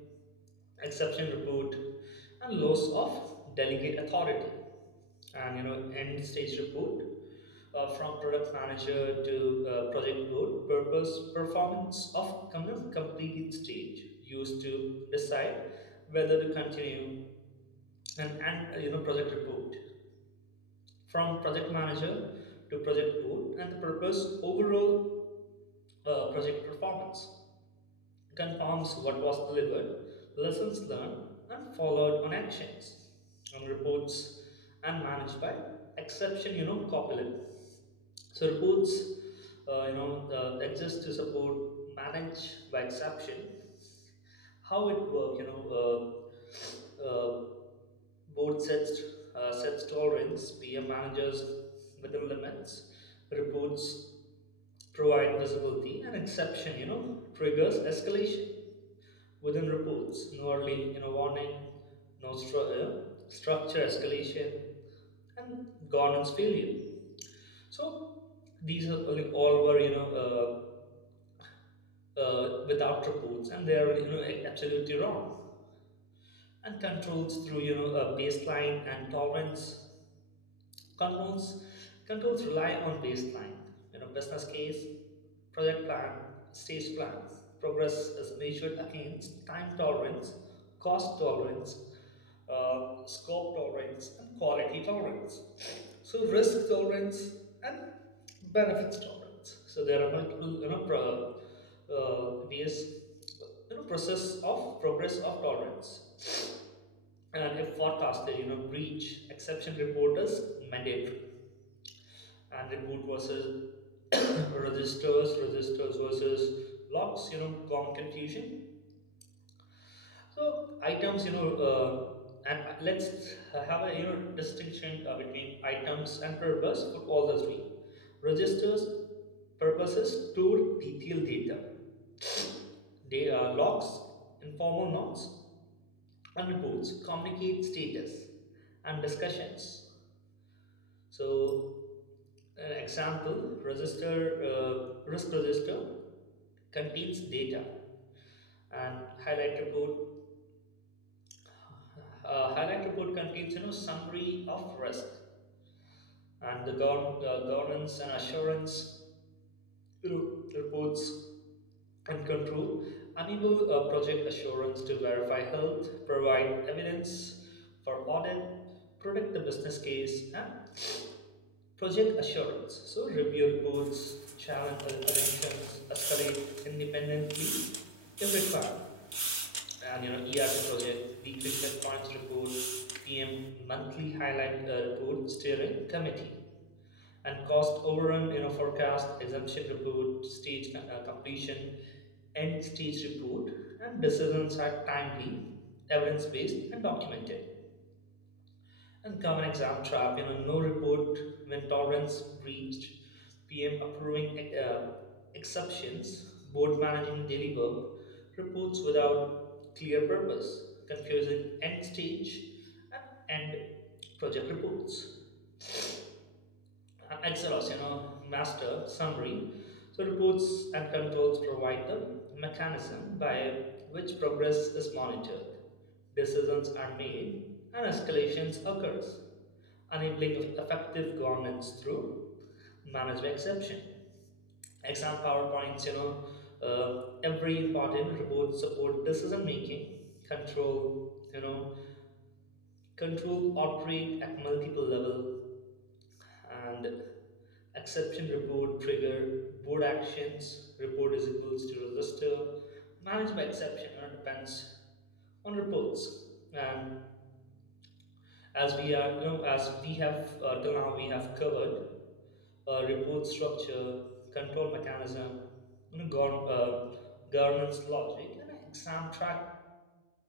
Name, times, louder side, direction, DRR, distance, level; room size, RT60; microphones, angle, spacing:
voice 1, 0.8-4.5 5.3-7.0 7.4-17.1 18.1-19.6 21.1-25.0 26.0-27.3 28.4-29.9 30.4-31.1 31.5-32.9 33.4-35.6 36.0-37.3 38.3-41.6 41.9-43.5 43.8-43.9 44.3-46.0 46.5-47.4 48.3-51.5 52.0-54.0 54.9-57.1 57.3-58.5 59.4-61.7 62.2-62.9 63.3-64.6 65.4-66.7 67.2-68.0 68.6-70.5 71.4-71.5 72.2-75.2 76.3-79.8 81.0-83.5 83.9-84.8 85.5-86.2 86.5-87.2 87.6-89.2 89.5-90.3 90.8-92.1 92.5-97.3 97.6-97.8 98.4-102.8 103.7-106.5 107.3-111.2 112.1-113.6 114.1-118.5 119.7-122.0 122.4-127.6 127.9-128.9 129.6-131.6 132.2-132.5 133.0-134.0 134.4-135.3 136.4-138.3 138.8-139.8 141.2-141.6 142.6-145.8 146.7-147.7 148.2-148.5 148.7-150.0 151.5-155.0 155.9-156.0 156.4-158.9 160.0-160.2 160.5-161.1 162.1-168.4 169.0-171.1 171.8-176.4 176.6-177.6 178.2-178.8 179.7-182.5 183.0-186.4 187.0-192.0 192.3-195.4 195.9-197.4 198.7-204.8 205.3-207.8 208.0-209.3 209.8-210.6 210.9-213.0 213.3-213.6 214.2-215.1 215.6-216.0 217.0-223.6 223.9-225.4 226.1-227.3 227.7-229.2 229.9-232.1 232.6-233.8 234.8-239.9 240.2-240.9 241.3-241.9 243.0-245.3 246.2-246.9 247.7-254.7 255.4-256.1 256.5-256.9 258.3-261.8 262.7-264.0 264.3-265.4 265.9-266.8 267.3-269.4, equal, 5° left, 3 dB, 7.2 m, -33 dB
sound 1, 173.7-176.8 177.2-177.9 178.2-178.7 179.1-179.6 180.3-181.0 181.3-181.9 182.3-183.1, right 3 dB, 55° right, 2.9 m, -36 dB
28.0 x 21.5 x 7.2 m, 1.2 s
omnidirectional pair, 1.4 m